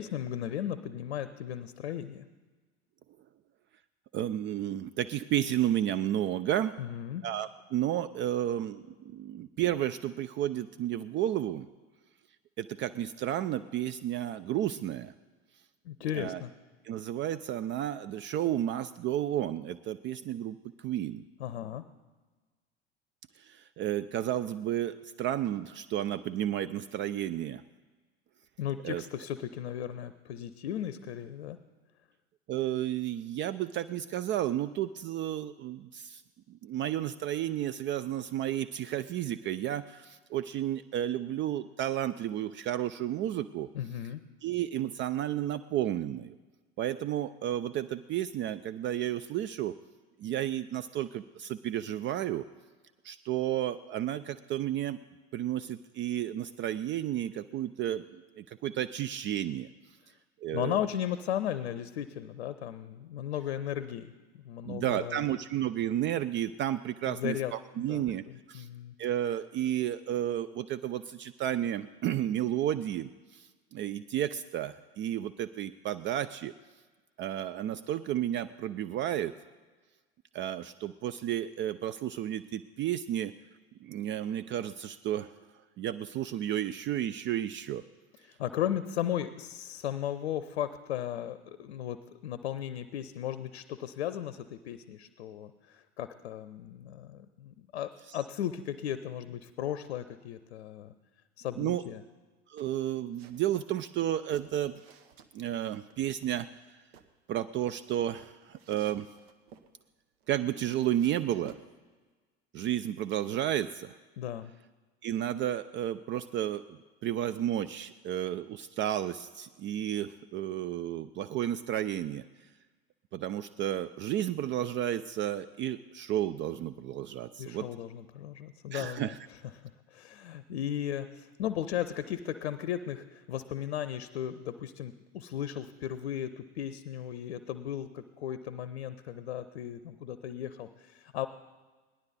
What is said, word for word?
Песня мгновенно поднимает тебе настроение. Эм, таких песен у меня много, Мгм. а, но, эм, первое, что приходит мне в голову, это, как ни странно, песня грустная. А, Интересно. и называется она "The Show Must Go On". Это песня группы Queen. Ага. Э, казалось бы, странно, что она поднимает настроение. Ну, Э, текст-то всё-таки, наверное, позитивный скорее, да? Э, я бы так не сказал, но тут, э, с моё настроение связано с моей психофизикой. Я очень, э, люблю талантливую, очень хорошую музыку Мгм. и эмоционально наполненную. Поэтому, э, вот эта песня, когда я её слышу, я ей настолько сопереживаю, что она как-то мне приносит и настроение, и какую-то и какое-то очищение. Но она Э очень эмоциональная, действительно, да, там много энергии, Да, много там очень много энергии, там прекрасное заряд, да, исполнение. такой. Мгм. Э, и, э, вот это вот сочетание мелодии, э, и текста, и вот этой подачи, а, настолько меня пробивает, а, что после, э, прослушивания этой песни, м, мне кажется, что я бы слушал её ещё, ещё и ещё. А кроме самой самого факта, э, ну вот наполнения песни, может быть, что-то связано с этой песней, что как-то, м, а, а, отсылки какие-то, может быть, в прошлое, какие-то Ну, события? э, дело в том, что это, э, песня про то, что, э, как бы тяжело не было, жизнь продолжается, Да. и надо, э, просто превозмочь, э, усталость и, э, плохое настроение, потому что жизнь продолжается, и шоу должно продолжаться. И шоу Вот. должно продолжаться. Да, да. И, ну, получается, каких-то конкретных воспоминаний, что, допустим, услышал впервые эту песню, и это был какой-то момент, когда ты там куда-то ехал. А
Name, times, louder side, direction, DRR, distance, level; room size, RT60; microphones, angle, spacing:
voice 1, 0.0-2.2 6.8-7.3 15.8-16.5 21.4-21.9 28.6-31.6 43.7-44.2 60.5-64.1 64.4-65.3 67.1-67.5 67.9-68.9 88.2-100.9 101.4-102.0 114.2-114.5 127.4-141.3, left 10 dB, 80° left, 13 dB, 0.6 m, -36 dB
voice 2, 4.1-6.7 7.2-11.7 12.6-15.1 16.1-16.4 16.8-21.2 23.4-27.6 28.8-29.0 32.5-36.2 36.5-43.7 44.4-46.4 46.8-49.7 50.2-52.4 53.0-55.0 55.3-59.7 60.4-60.8 64.6-68.2 68.5-68.7 69.0-76.5 77.2-79.3 80.3-83.3 83.8-85.3 85.8-87.8 98.1-98.2 101.6-101.8 102.5-104.7 105.3-106.5 107.3-109.1 110.3-111.6 112.5-114.0 115.0-116.6 117.0-122.2 123.1-127.7 128.7-129.2, right 12 dB, 35° right, 14 dB, 0.4 m, -32 dB
sound 1, 102.6-103.4 103.7-105.3 105.9-107.1 107.8-109.7 110.2-111.7, right 6 dB, 70° right, 1.0 m, -54 dB
18.0 x 11.5 x 4.1 m, 1.3 s
hypercardioid pair, 75°, 32 cm